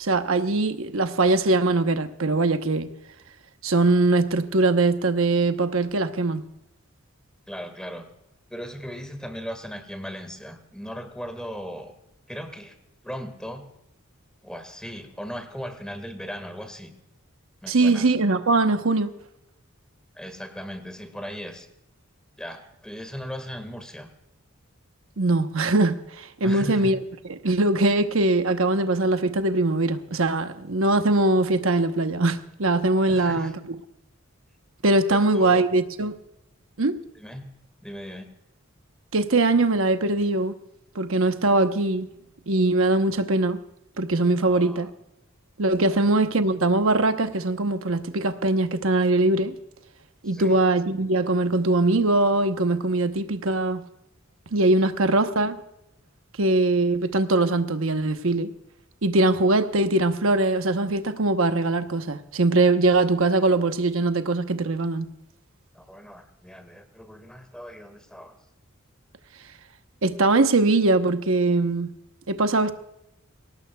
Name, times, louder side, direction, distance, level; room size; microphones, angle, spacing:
voice 1, 0.0-2.9 3.6-6.4 17.7-19.1 25.2-27.0 27.4-33.5 34.8-36.1 36.8-37.0 39.1-40.6 40.9-42.1 42.5-43.6 44.0-44.9 45.6-49.6 50.2-53.8 54.5-55.6 56.4-58.5 59.0-65.1 70.0-71.9 72.3-72.7, right 2 dB, 75° right, 1.0 m, -21 dB
voice 2, 7.5-8.1 8.5-11.9 12.3-12.8 13.0-13.7 14.4-16.9 17.6-18.1 20.2-21.7 22.4-24.1 26.4-26.9 33.1-33.5 35.1-35.7 37.2-37.5 37.8-38.3 44.4-44.9 45.8-46.1 50.2-50.6 65.7-68.4, equal, 5° left, 1.8 m, -37 dB
22.5 x 18.5 x 2.3 m
head